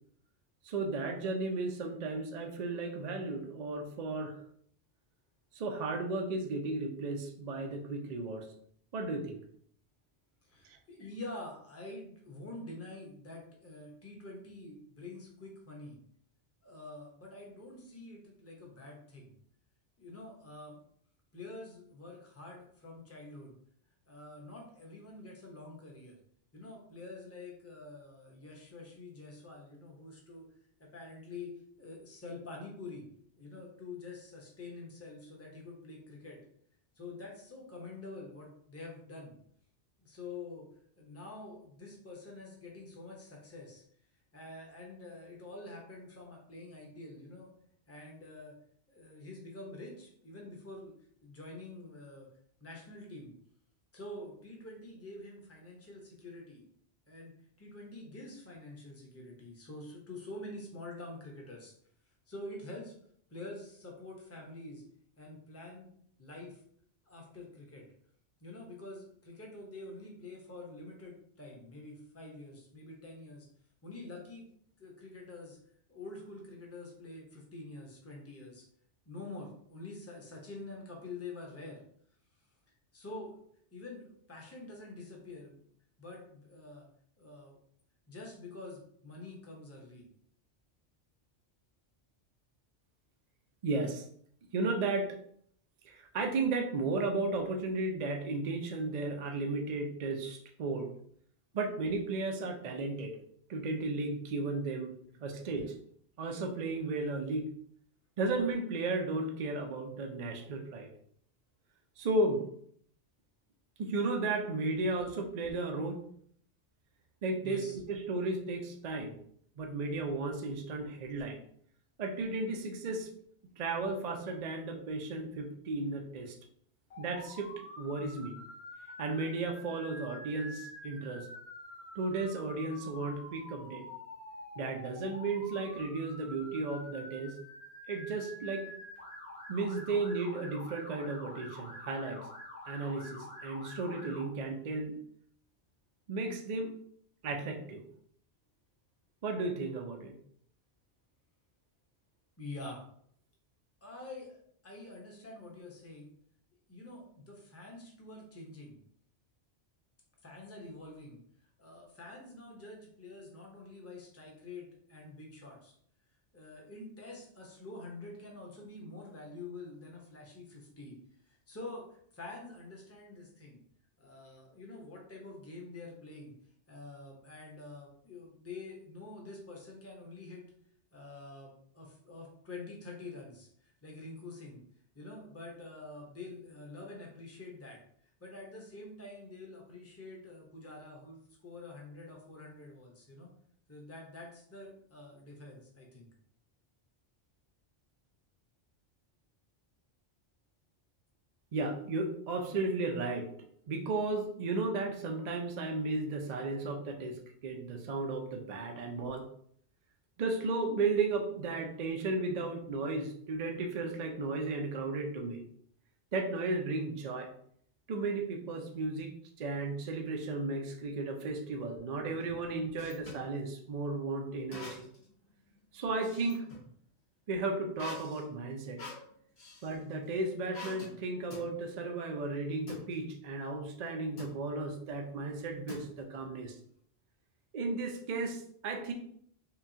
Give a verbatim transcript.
So that journey means sometimes I feel like valued or for so hard work is getting replaced by the quick rewards. What do you think? Yeah, I won't deny that uh, T twenty brings quick money, uh, but I don't see it like a bad thing. You know, uh, players work hard from childhood. Uh, not everyone gets a long career. You know, players like uh, Yashasvi Jaiswal, you know, who used to apparently uh, sell pani puri, you know, to just sustain himself so that he could play cricket. So that's so commendable what they have done. So now this person is getting so much success, uh, and uh, it all happened from uh, playing I P L, you know, and uh, uh, he's become rich even before joining uh, national team. So T twenty gave him financial security, and T twenty gives financial security so, so to so many small town cricketers. So it helps players support families and plan life after cricket. You know, because cricket oh, they only play for limited time, maybe five years, maybe ten years. Only lucky c- cricketers, old school cricketers play fifteen years, twenty years. No more. Only Sa- Sachin and Kapil Dev are rare. So even passion doesn't disappear, but uh, uh, just because money comes early. Yes, you know that I think that more about opportunity that intention there are limited to sport, but many players are talented. T twenty league given them a stage. Also playing well a league doesn't mean player don't care about the national pride. So you know that media also played a role. Like this, Yes. the stories takes time, but media wants instant headline. A T twenty success travel faster than the patient fifty in the test. That shift worries me. And media follows audience interest. Today's audience want quick update. That doesn't mean like reduce the beauty of the test. It just like means they need a different kind of attention, highlights, analysis, and storytelling can tell makes them attractive. What do you think about it? Yeah. I I understand what you're saying. You know, the fans too are changing. Fans are evolving. Uh, fans now judge players not only by strike rate and big shots. Uh, in tests, a slow one hundred can also be more valuable than a flashy fifty. So fans understand this thing. Uh, you know what type of game they are playing, uh, and uh, you, they know this person can only hit uh, of, of twenty thirty runs like Rinku Singh, you know, but uh, they uh, love and appreciate that. But at the same time, they will appreciate uh, Pujara who will score a hundred or four hundred balls. You know, so that that's the uh, difference, I think. Yeah, you're absolutely right. Because you know that sometimes I miss the silence of the test cricket, the sound of the bat and ball, the slow building up that tension without noise. T twenty feels like noisy and crowded to me. That noise brings joy. To many people's music and celebration makes cricket a festival. Not everyone enjoy the silence, more want energy. So I think we have to talk about mindset. But the test batsmen think about the survivor reading the pitch and outstanding the bowlers. That mindset builds the calmness. In this case, I think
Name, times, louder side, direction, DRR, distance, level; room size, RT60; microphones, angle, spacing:
voice 1, 0.6-4.4 5.5-8.4 8.9-9.4 10.6-10.8 93.6-94.0 94.5-95.2 95.8-100.9 101.5-103.2 103.5-104.9 105.2-105.7 106.2-107.5 108.2-110.9 112.0-112.5 113.8-116.0 117.2-119.1 119.6-121.4 122.0-123.1 123.6-126.4 127.0-127.5 127.8-128.3 129.0-131.3 132.0-133.9 134.6-137.4 137.9-138.7 139.5-142.3 142.7-145.0 146.1-146.8 147.2-147.8 149.2-150.1 201.5-203.3 203.7-209.2 210.2-215.4 216.1-217.3 217.9-224.8 225.7-226.5 227.3-228.8 229.6-236.6 237.5-238.9, right 3 dB, 50° right, 3 dB, 0.5 m, -34 dB
voice 2, 10.4-16.0 16.6-19.3 20.0-20.8 21.3-23.6 24.1-26.2 26.5-30.5 30.8-33.0 33.4-36.4 37.0-39.3 40.0-40.7 41.0-43.8 44.3-47.5 47.9-48.5 48.9-50.9 51.2-52.3 52.6-53.3 53.9-56.6 57.1-61.7 62.3-62.9 63.3-64.8 65.2-65.9 66.2-66.6 67.0-67.8 68.4-73.5 73.8-74.5 74.8-75.6 75.9-78.6 79.1-81.8 82.9-83.4 83.7-85.6 86.0-86.9 87.2-87.6 88.1-90.1 117.4-117.8 152.4-152.8 153.8-156.1 156.7-158.8 160.2-161.2 161.6-165.7 166.3-171.0 171.3-173.6 174.0-176.3 176.7-180.4 180.9-184.6 184.9-187.8 188.2-193.3 193.7-196.1 222.0-222.2, left 2 dB, 15° left, -1 dB, 0.8 m, -47 dB
Motor vehicle (road) / Siren, 126.9-144.2, left 1 dB, 85° left, 2.1 m, -48 dB
sound 1, 222.2-223.3 224.5-225.1 225.5-226.7 227.8-229.8 230.5-231.0 231.3-231.5 232.7-232.9 234.2-234.4 235.7-236.3, left 3 dB, 70° left, 1.4 m, -46 dB
5.6 x 2.3 x 2.7 m, 0.65 s
omnidirectional pair, 1.1 m